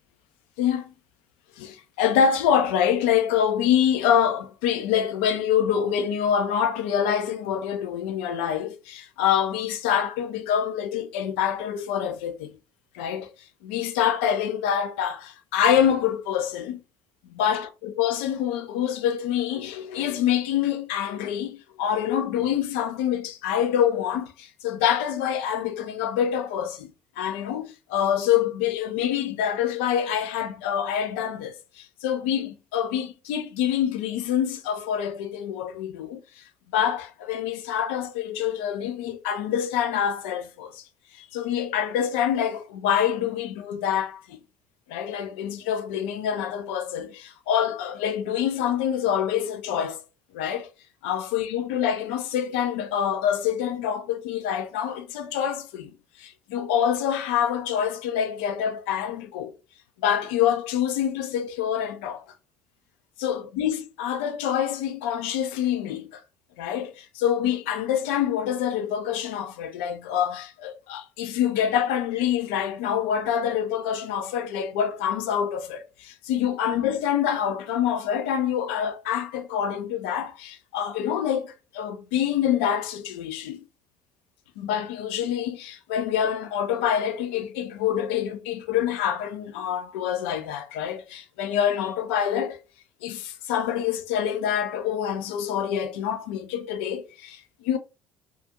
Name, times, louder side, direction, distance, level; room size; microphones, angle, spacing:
voice 1, 0.6-0.9 1.6-12.6 12.9-13.3 13.6-16.8 17.3-36.4 36.7-40.8 41.1-44.4 44.9-50.0 50.3-50.7 51.0-55.9 56.2-59.5 60.0-62.2 63.2-66.2 66.6-83.6 84.6-92.6 93.0-97.8, left 9 dB, 70° left, 0.4 m, -26 dB
2.4 x 2.4 x 2.8 m
hypercardioid pair, 60°, 6 cm